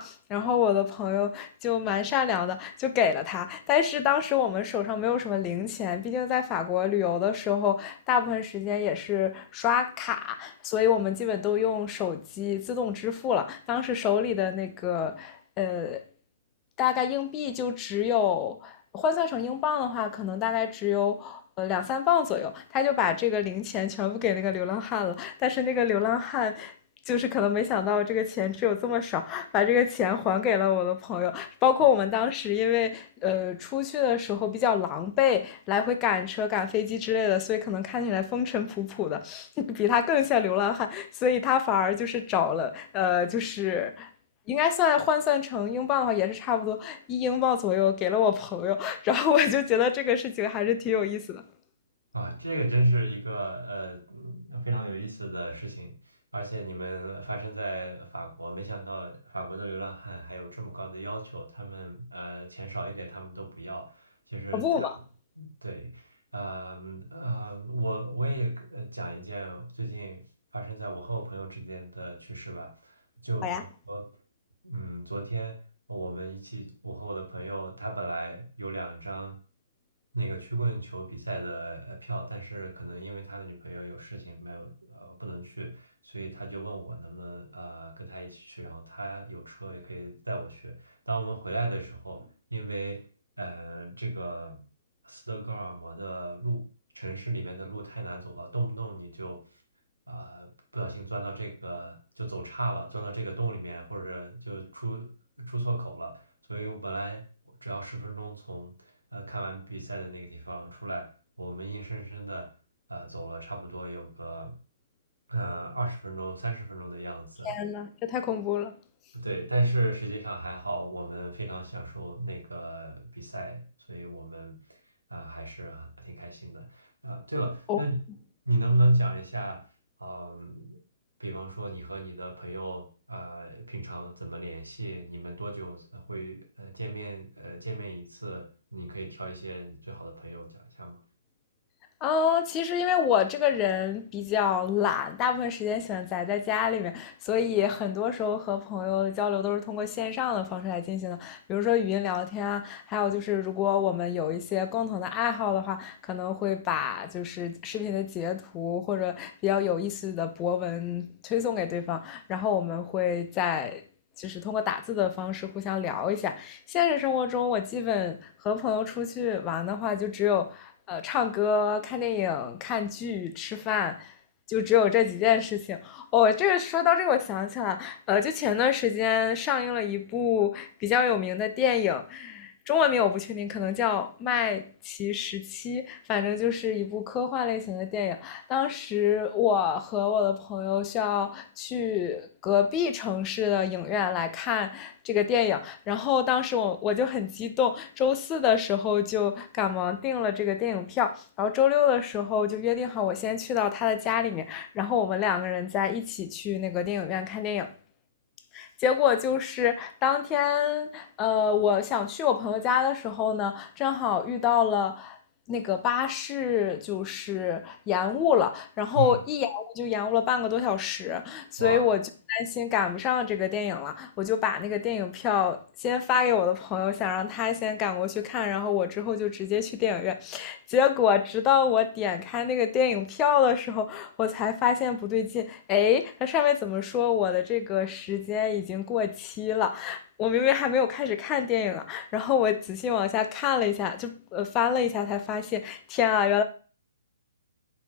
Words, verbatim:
然后我的朋友就蛮善良的，就给了他。但是当时我们手上没有什么零钱，毕竟在法国旅游的时候大部分时间也是刷卡，所以我们基本都用手机自动支付了。当时手里的那个呃大概硬币就只有，换算成英镑的话可能大概只有呃两三磅左右，他就把这个零钱全部给那个流浪汉了。但是那个流浪汉就是可能没想到这个钱只有这么少，把这个钱还给了我的朋友。包括我们当时因为呃出去的时候比较狼狈，来回赶车赶飞机之类的，所以可能看起来风尘仆仆的，比他更像流浪汉，所以他反而就是找了呃就是应该算换算成英镑的话也是差不多一英镑左右给了我朋友。然后我就觉得这个事情还是挺有意思的啊，这个真是一个呃非常有意思的事情。而且你们发生在法国，没想到法国的流浪汉还有这么高的要求，他们呃钱少一点他们都不要，就是不嘛。对，呃呃，我我也讲一件最近发生在我和我朋友之间的趣事吧。就好呀。我嗯，昨天我们一起，我和我的朋友，他本来有两张那个曲棍球比赛的票，但是可能因为他的女朋友有事情没有呃不能去。所以他就问我能不能呃跟他一起去，然后他有车也可以带我去。当我们回来的时候，因为呃这个斯德哥尔摩的路，城市里面的路太难走了，动不动你就呃不小心钻到这个就走岔了，钻到这个洞里面，或者就出出错口了。所以我本来只要十分钟从呃看完比赛的那个地方出来，我们硬生生的呃走了差不多有个。呃，二十分钟、三十分钟的样子。天哪，这太恐怖了。对，但是实际上还好，我们非常享受那个比赛，所以我们啊、呃、还是挺开心的。啊、呃，对了，那你能不能讲一下，嗯、呃，比方说你和你的朋友呃平常怎么联系？你们多久会呃见面？呃见面一次？你可以挑一些最好的朋友讲一下吗？哦，其实因为我这个人比较懒，大部分时间喜欢宅在家里面，所以很多时候和朋友的交流都是通过线上的方式来进行的，比如说语音聊天啊，还有就是如果我们有一些共同的爱好的话，可能会把就是视频的截图或者比较有意思的博文推送给对方，然后我们会在就是通过打字的方式互相聊一下。现实生活中，我基本和朋友出去玩的话，就只有呃，唱歌、看电影、看剧、吃饭，就只有这几件事情。哦，这个说到这个，我想起来，呃，就前段时间上映了一部比较有名的电影，中文名我不确定，可能叫《麦奇十七》，反正就是一部科幻类型的电影。当时我和我的朋友需要去隔壁城市的影院来看这个电影，然后当时我我就很激动，周四的时候就赶忙订了这个电影票，然后周六的时候就约定好我先去到他的家里面，然后我们两个人再一起去那个电影院看电影。结果就是当天呃我想去我朋友家的时候呢，正好遇到了那个巴士就是延误了，然后一延误就延误了半个多小时，所以我就担心赶不上这个电影了，我就把那个电影票先发给我的朋友，想让他先赶过去看，然后我之后就直接去电影院。结果直到我点开那个电影票的时候，我才发现不对劲，诶，它上面怎么说我的这个时间已经过期了，我明明还没有开始看电影啊。然后我仔细往下看了一下，就呃翻了一下才发现，天啊，原来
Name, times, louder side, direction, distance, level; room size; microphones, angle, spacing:
voice 1, 0.0-16.0 16.8-26.7 27.1-44.1 44.5-51.4 64.5-64.9 73.4-73.6 117.4-118.7 127.7-127.8 142.0-163.8 164.2-174.1 174.5-207.7 208.5-215.2 215.5-222.0 222.3-246.4, left 9 dB, 20° left, 0.4 m, -27 dB
voice 2, 52.1-64.9 65.4-70.2 70.5-74.1 74.6-75.6 75.9-79.4 80.1-93.0 93.4-94.6 95.0-96.7 96.9-99.6 100.1-105.1 105.4-107.2 107.6-111.1 111.4-112.5 112.9-114.6 115.3-117.6 119.1-124.8 125.1-128.0 128.4-129.6 130.0-130.8 131.2-141.0 218.9-219.2 221.6-221.9, right 2 dB, 80° right, 1.1 m, -34 dB
4.2 x 4.0 x 2.3 m
figure-of-eight pair, 130°, 0 cm